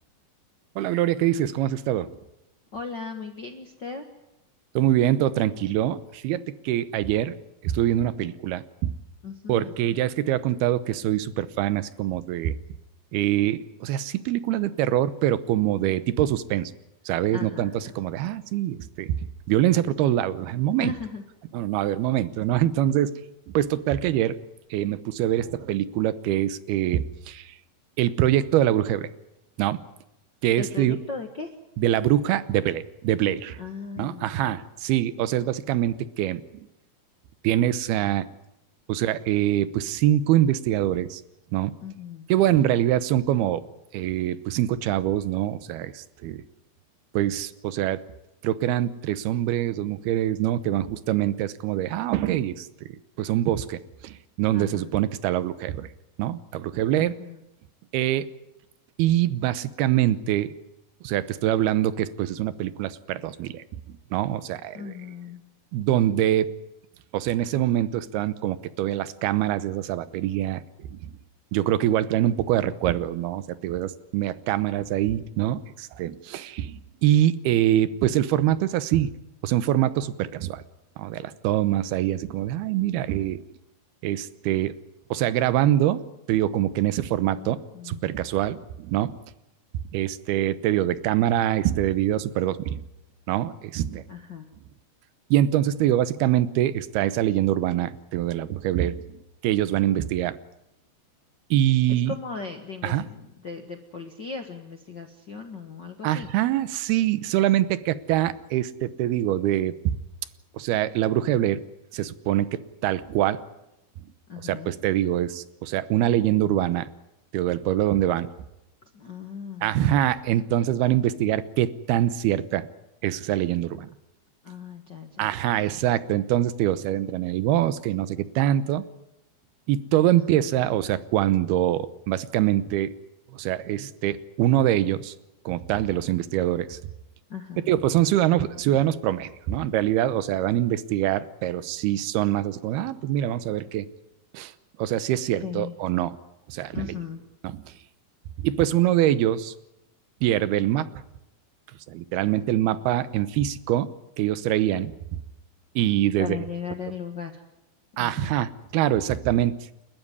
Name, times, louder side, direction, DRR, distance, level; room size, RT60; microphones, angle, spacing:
voice 1, 0.8-2.1 4.8-7.4 7.6-8.9 9.5-12.6 13.1-16.7 17.1-19.2 19.5-20.9 21.5-23.1 23.5-24.4 24.7-27.5 28.0-29.1 29.6-29.8 30.4-31.0 31.8-33.6 34.0-36.6 37.4-38.3 38.9-41.2 41.5-41.7 42.3-43.6 43.9-46.4 47.1-48.0 48.4-52.7 53.2-55.9 56.2-57.2 57.9-58.3 59.0-60.6 61.0-63.6 64.1-64.8 65.7-66.5 67.1-71.0 71.5-79.1 79.4-80.6 81.0-83.5 84.0-84.7 85.1-87.6 87.9-89.2 89.9-92.8 93.3-94.0 95.3-100.4 101.5-102.1 102.8-103.0 106.0-110.0 110.5-111.6 111.9-113.4 114.4-116.9 117.3-118.3 119.6-122.7 123.0-123.9 125.2-128.8 129.7-132.9 133.3-135.1 135.5-136.8 137.7-143.9 144.3-144.5 144.8-146.2 146.5-146.9 147.4-147.7 148.4-149.5 150.2-150.9 151.9-153.9 154.2-154.9 155.8-156.4 158.0-159.6, right 12 dB, 80° right, 15 dB, 2.9 m, -24 dB
voice 2, 2.7-4.1 9.2-9.7 17.3-17.9 20.8-21.2 30.6-31.5 33.6-34.6 41.8-42.3 54.5-54.9 57.0-57.4 64.7-65.4 87.4-88.1 94.1-94.5 101.9-106.3 114.3-114.7 118.9-119.9 124.4-125.3 130.2-130.7 137.3-137.7 145.4-145.8 146.7-147.2 156.2-157.4 158.0-158.4, left 5 dB, 60° left, 5 dB, 1.2 m, -37 dB
30.0 x 13.0 x 9.7 m, 0.90 s
omnidirectional pair, 4.4 m